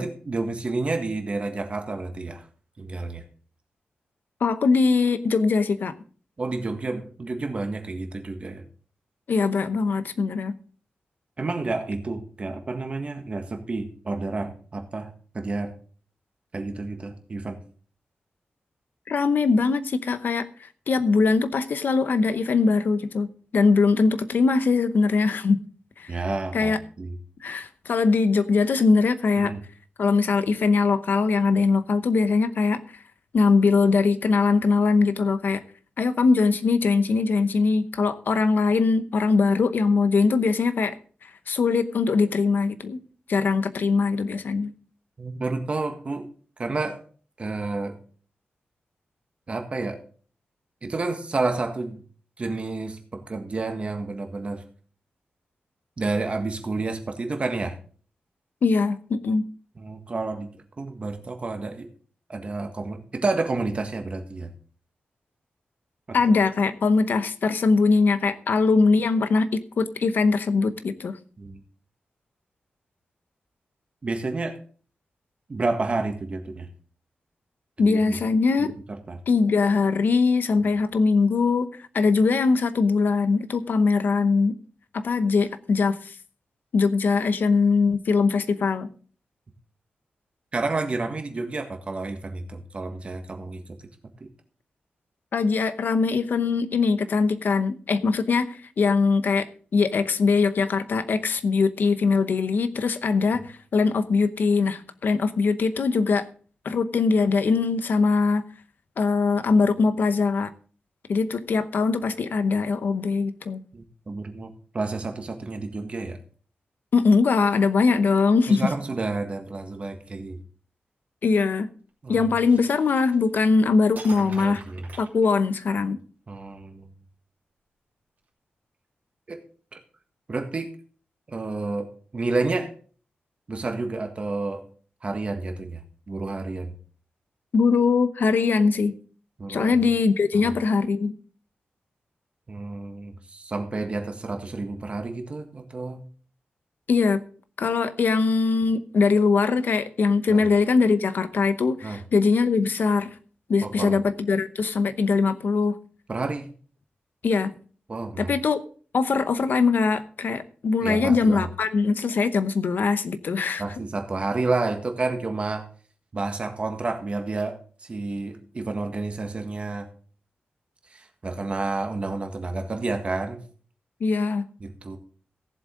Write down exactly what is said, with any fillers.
Domisilinya di daerah Jakarta berarti ya tinggalnya. Oh, aku di Jogja sih, Kak. Oh di Jogja, Jogja banyak kayak gitu juga ya. Iya, banyak banget sebenarnya. Emang nggak itu, nggak apa namanya, nggak sepi orderan apa kerjaan kayak gitu gitu event. Rame banget sih, Kak. Kayak tiap bulan tuh pasti selalu ada event baru gitu. Dan belum tentu keterima sih sebenarnya. Ya Kayak pasti. kalau di Jogja tuh sebenarnya kayak Hmm. kalau misal eventnya lokal, yang ada yang lokal tuh biasanya kayak ngambil dari kenalan-kenalan gitu loh. Kayak ayo kamu join sini, join sini, join sini. Kalau orang lain, orang baru yang mau join tuh biasanya kayak sulit untuk diterima gitu. Jarang keterima gitu biasanya. Baru tahu Bu, karena eh, apa ya? Itu kan salah satu jenis pekerjaan yang benar-benar dari abis kuliah seperti itu kan ya. Iya, mm-mm. Hmm, kalau di aku baru tahu kalau ada ada komun- itu ada komunitasnya berarti ya. Ada kayak komunitas tersembunyinya kayak alumni yang pernah ikut event tersebut gitu. Hmm. Biasanya berapa hari itu jatuhnya? Biasanya Jakarta. tiga hari sampai satu minggu. Ada juga yang satu bulan. Itu pameran apa J J A F Jogja Asian Film Festival. Sekarang lagi rame di Jogja apa kalau event itu? Kalau misalnya kamu ngikutin seperti itu. Lagi rame event ini kecantikan. Eh maksudnya yang kayak Y X B Yogyakarta X Beauty Female Daily. Terus ada Land of Beauty. Nah, Land of Beauty itu juga rutin diadain sama uh, Ambarukmo Plaza, Kak. Jadi tuh tiap tahun tuh pasti ada L O B gitu. Ambarukmo Plaza satu-satunya di Jogja ya? Enggak, ada banyak dong. Sekarang sudah ada plaza banyak kayak gitu. Iya. Hmm. Yang paling besar malah bukan Ambarukmo, malah Pakuwon sekarang. Hmm. Eh, berarti eh, nilainya besar juga atau harian jatuhnya? Buruh harian? Buruh harian sih. Buruh Soalnya harian. di gajinya hmm. per hari. Hmm, sampai di atas seratus ribu per hari gitu atau? Iya, kalau yang dari luar kayak yang female dari kan dari Jakarta itu hmm. gajinya lebih besar. Bisa, oh, bisa dapat tiga ratus sampai tiga ratus lima puluh per hari. Iya. Wow. Tapi itu over overtime nggak kayak mulainya ya, jam delapan, selesai jam sebelas gitu. Pasti satu hari lah, itu kan cuma bahasa kontrak biar dia si event organisasinya nggak kena undang-undang tenaga kerja kan. Iya. Gitu.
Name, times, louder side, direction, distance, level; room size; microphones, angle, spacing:
voice 1, 0.0-2.5 2.8-3.2 6.4-8.6 11.4-15.7 16.5-17.6 26.1-27.2 29.4-29.6 45.2-46.3 46.6-47.0 47.4-48.0 49.5-50.0 50.8-52.1 52.4-54.6 56.0-57.8 59.8-60.5 60.8-61.9 62.3-64.5 66.1-66.2 71.4-71.6 74.0-74.6 75.5-76.7 77.8-78.2 78.6-79.2 90.5-93.8 94.2-94.3 103.3-103.4 113.7-116.2 118.5-120.4 122.0-122.4 124.2-124.9 126.3-126.9 129.3-129.4 129.7-129.8 130.3-130.7 131.3-132.7 133.5-134.6 135.0-135.8 136.1-136.7 139.4-139.9 140.3-140.5 142.5-146.0 150.3-150.5 151.8-152.0 153.6-154.0 156.1-156.5 157.9-158.3 160.8-161.5 163.6-165.7 166.1-169.9 170.9-173.4 174.6-175.0, right 3 dB, 35° right, 1.6 m, -30 dB
voice 2, 4.4-5.9 9.3-10.5 19.1-25.6 26.0-26.2 26.5-26.8 27.4-29.5 30.0-32.8 33.3-35.6 36.0-41.0 41.5-43.0 43.3-44.7 58.6-59.5 66.1-71.2 77.8-78.7 79.3-84.6 84.9-86.2 86.7-88.9 95.3-106.3 106.6-108.5 109.0-110.5 111.1-113.6 116.9-118.6 121.2-121.7 122.1-124.6 125.0-126.0 137.5-138.9 139.5-141.1 146.9-147.2 147.6-153.1 153.5-155.8 157.2-157.5 158.2-158.6 158.9-163.6 174.0-174.5, left 4 dB, 65° left, 0.8 m, -22 dB
sound 1, 122.4-123.5 123.9-125.8, right 4 dB, 55° right, 3.0 m, -44 dB
16.5 x 7.5 x 3.8 m
wide cardioid pair, 150°, 4 cm